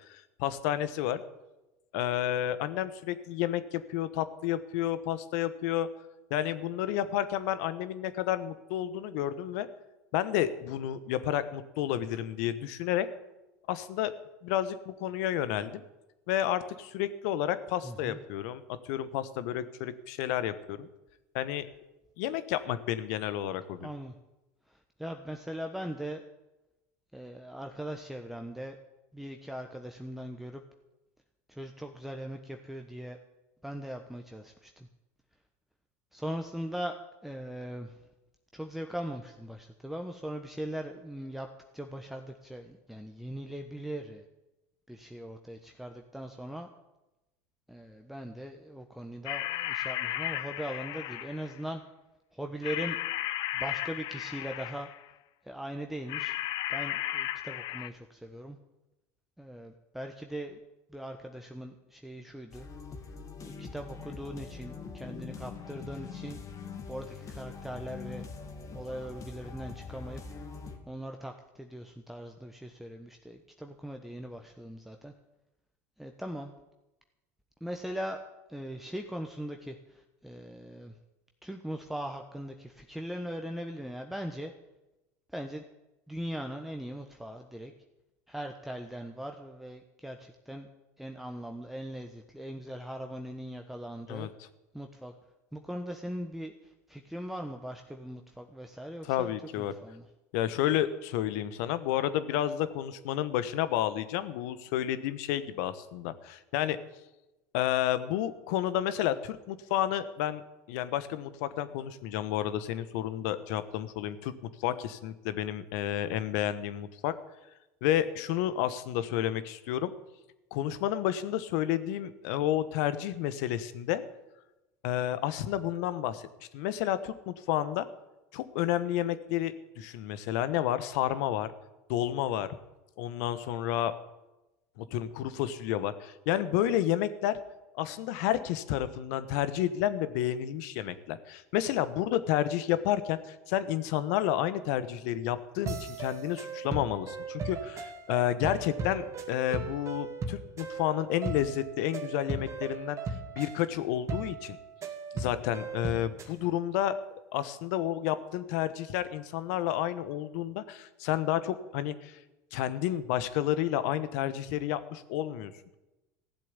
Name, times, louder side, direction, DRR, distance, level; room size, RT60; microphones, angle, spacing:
voice 1, 0.1-1.2 1.9-5.9 6.3-9.7 10.1-13.1 13.7-14.1 14.4-15.8 16.3-20.9 21.3-21.7 22.2-23.9 94.1-94.3 99.0-99.7 100.3-106.8 107.5-110.4 110.7-114.3 114.6-117.1 117.8-119.9 120.5-124.0 124.8-126.2 126.5-127.9 128.3-131.5 131.9-132.5 133.0-133.9 134.8-137.4 137.7-153.0 153.4-154.6 155.1-157.0 157.3-162.2 162.5-165.5, left 12 dB, 70° left, 14 dB, 1.1 m, -30 dB
voice 2, 17.8-18.2 23.8-24.2 24.7-26.2 27.1-28.8 29.1-30.6 31.5-33.2 33.6-34.9 36.1-37.0 37.2-38.0 38.5-41.5 41.7-44.2 44.9-46.7 47.7-51.8 52.3-53.0 53.5-54.9 55.4-56.3 56.7-58.6 59.4-60.6 60.9-62.7 63.4-66.4 66.9-68.2 68.7-70.4 70.9-75.1 76.0-76.5 77.6-78.2 78.5-81.0 81.4-84.5 85.3-85.6 86.1-87.7 88.3-90.7 91.0-94.3 94.7-95.1 95.5-100.1, equal, ahead, 4 dB, 1.2 m, -40 dB
sound 1, 49.2-51.6 52.6-55.0 56.1-57.9, left 14 dB, 55° left, 0.7 m, -34 dB
Circuit Synthwave, 62.5-70.8, left 5 dB, 40° left, 2.2 m, -43 dB
sound 2, 145.7-156.4, right 3 dB, 35° right, 2.2 m, -38 dB
15.5 x 7.6 x 9.9 m, 0.99 s
supercardioid pair, 95°, 9 cm